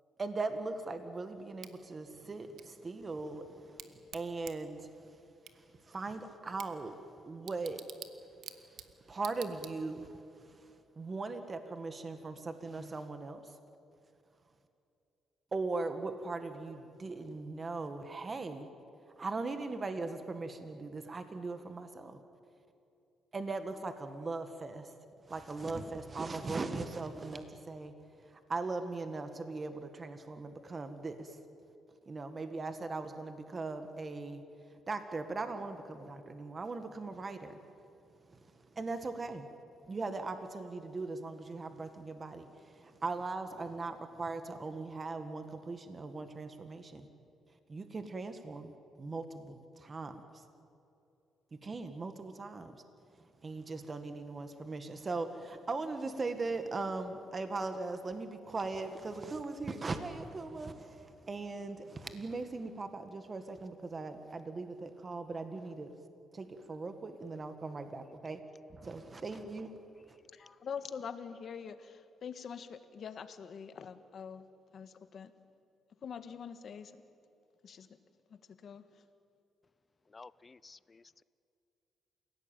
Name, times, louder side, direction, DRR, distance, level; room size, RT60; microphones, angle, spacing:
voice 1, 0.2-3.9 4.1-5.1 5.6-7.0 7.2-7.8 8.7-8.8 9.1-13.5 15.5-18.7 19.2-22.2 23.3-24.9 25.3-27.9 28.3-31.4 32.1-34.4 34.9-37.6 38.3-38.4 38.7-39.5 39.9-47.1 47.7-50.4 51.6-52.8 53.4-66.0 66.3-68.4 68.7-69.7 70.1-70.2, right 3 dB, 35° right, 8 dB, 1.8 m, -39 dB
Bicycle / Tick, 1.6-10.2, right 9 dB, 70° right, 1.5 m, -52 dB
voice 2, 70.3-74.5 74.7-75.3 76.0-77.0 77.6-78.0 78.3-79.1, left 7 dB, 55° left, 10 dB, 1.7 m, -45 dB
voice 3, 80.1-81.2, left 4 dB, 30° left, 19 dB, 0.6 m, -54 dB
29.0 x 17.0 x 9.1 m, 2.8 s
cardioid pair, 90°, 0 cm